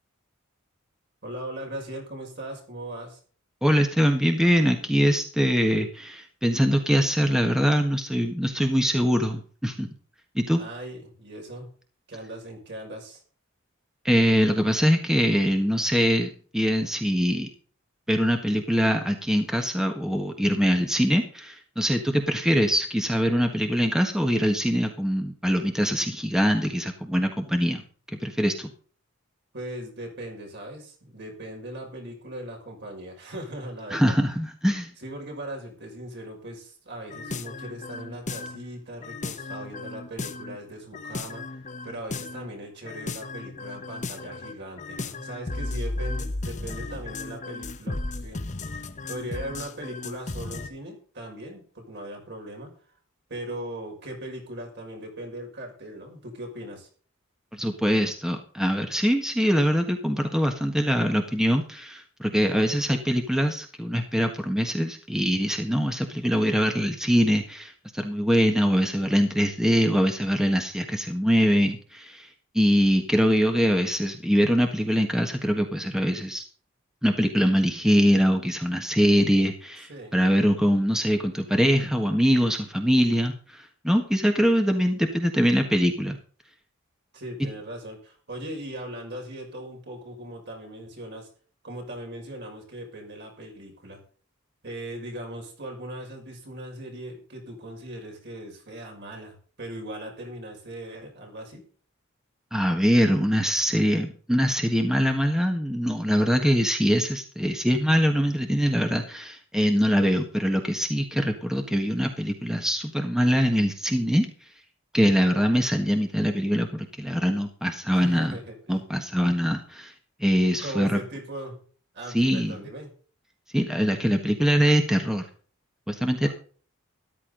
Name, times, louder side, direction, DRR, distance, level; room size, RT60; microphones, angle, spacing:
voice 1, 1.2-3.2 10.6-11.8 12.1-13.2 29.5-34.2 35.0-48.4 49.1-52.7 53.3-56.9 79.9-80.2 87.1-91.3 91.6-94.0 94.6-101.6 117.9-118.8 120.6-121.6 121.9-122.9 126.2-126.3, right 1 dB, 55° right, 1 dB, 6.2 m, -39 dB
voice 2, 3.6-9.9 10.3-10.6 14.0-17.5 18.1-27.8 28.2-28.7 33.9-34.9 57.5-72.3 72.5-76.4 77.0-86.2 102.5-114.3 114.9-118.4 118.7-119.9 120.2-121.0 122.1-122.6 123.5-125.3 125.9-126.3, equal, 5° right, 4 dB, 1.5 m, -23 dB
sound 1, 37.1-38.6 39.0-40.6 40.9-42.5 42.8-50.7, left 2 dB, 35° left, 1.2 m, -35 dB
14.0 x 12.5 x 4.0 m, 0.42 s
head